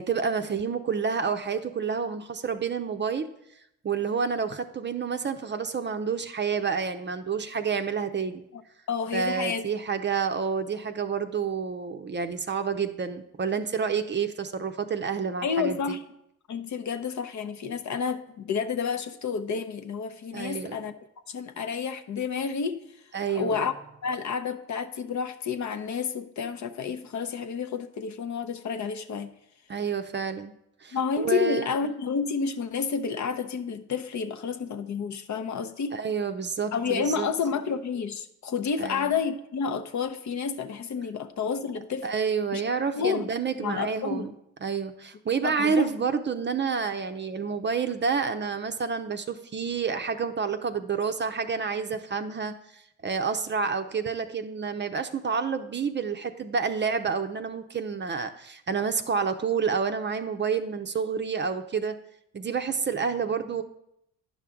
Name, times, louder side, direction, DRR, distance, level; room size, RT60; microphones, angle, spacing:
voice 1, 0.0-3.3 3.8-8.4 9.1-15.8 20.3-20.8 23.1-23.6 29.7-30.5 30.8-31.7 35.9-37.3 38.8-39.1 42.0-44.3 44.6-62.0 62.3-63.6, right 6 dB, 30° right, 8 dB, 0.6 m, -29 dB
voice 2, 8.9-9.7 15.4-16.0 16.5-20.9 21.3-22.8 23.4-23.7 24.0-29.3 30.9-35.9 36.7-42.1 42.5-42.6 43.0-43.3 43.6-44.3 45.4-45.9, left 6 dB, 50° left, 8 dB, 0.7 m, -30 dB
9.8 x 5.6 x 3.6 m, 0.79 s
supercardioid pair, 65°, 36 cm